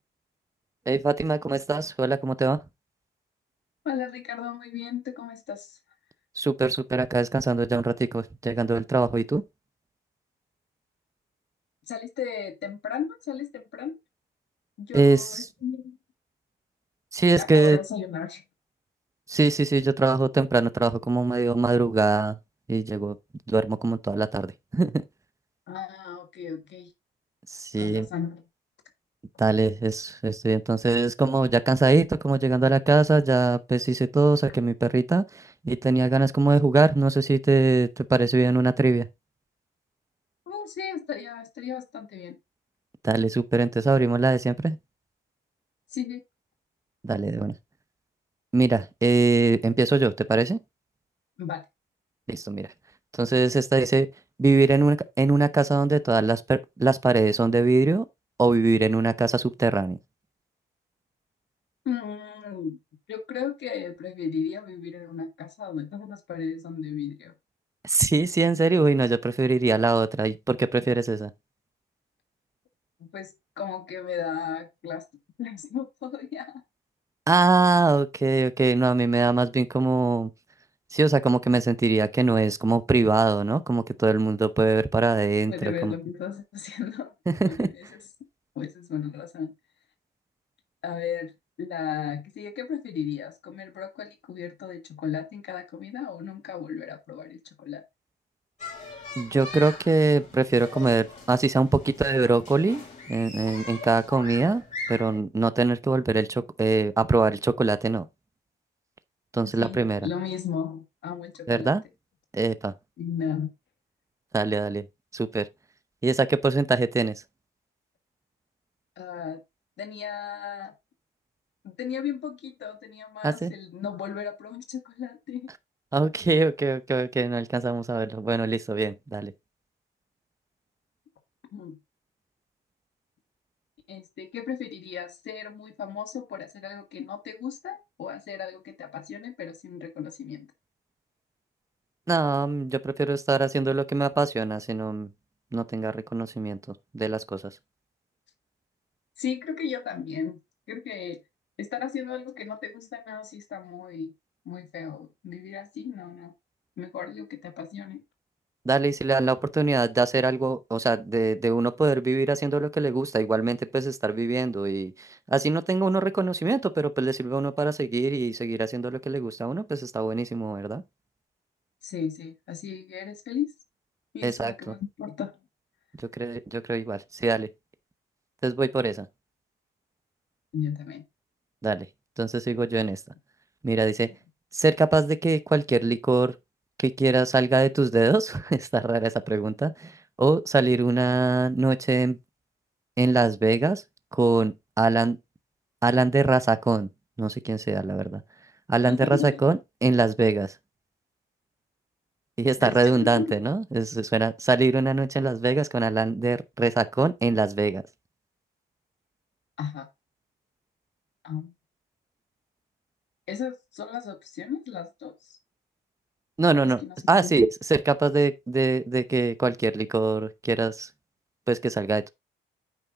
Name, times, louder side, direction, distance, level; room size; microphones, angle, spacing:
voice 1, 0.9-2.6 6.4-9.4 14.9-15.5 17.1-17.8 19.3-22.4 22.7-23.2 23.5-25.0 27.5-28.1 29.4-39.1 43.0-44.8 47.0-47.5 48.5-50.6 52.3-52.7 53.2-54.1 54.4-58.0 58.4-60.0 67.8-71.3 77.3-80.3 80.9-85.9 87.3-87.7 99.2-102.8 103.1-104.6 104.9-108.1 109.3-110.0 111.5-111.8 112.3-112.7 114.3-114.8 115.1-115.5 116.0-117.2 123.2-123.5 125.9-129.3 142.1-145.1 145.5-146.6 146.9-147.4 158.7-170.8 174.2-174.7 176.0-177.5 178.4-179.1 181.6-181.9 182.2-183.0 183.6-184.1 184.5-186.3 186.8-192.2 193.0-193.8 194.1-195.2 195.8-196.9 197.2-198.2 198.7-200.5 202.4-207.8 216.4-216.8 217.1-220.9 221.5-222.1, right 3 dB, 15° right, 0.7 m, -23 dB
voice 2, 3.8-5.8 11.9-13.9 14.8-16.0 17.4-18.4 25.7-26.9 27.8-28.4 40.5-42.4 45.9-46.2 51.4-51.6 61.8-62.8 63.1-67.3 73.0-75.0 75.4-76.6 85.5-87.1 87.4-87.9 88.5-89.5 90.8-91.3 91.6-97.8 109.6-111.8 113.0-113.5 119.0-119.4 119.8-120.7 121.6-125.5 131.5-131.8 133.9-140.5 149.2-150.4 150.7-151.2 151.6-154.1 154.4-156.3 156.8-158.0 171.8-173.5 174.1-175.3 180.5-181.0 198.8-199.4 202.6-203.3 209.6-209.9 211.2-211.5 213.3-215.4 216.6-216.9 217.2-217.3, left 8 dB, 65° left, 1.7 m, -34 dB
sound 1, 98.6-105.2, left 2 dB, 35° left, 5.3 m, -40 dB
9.0 x 5.4 x 3.6 m
cardioid pair, 90°, 20 cm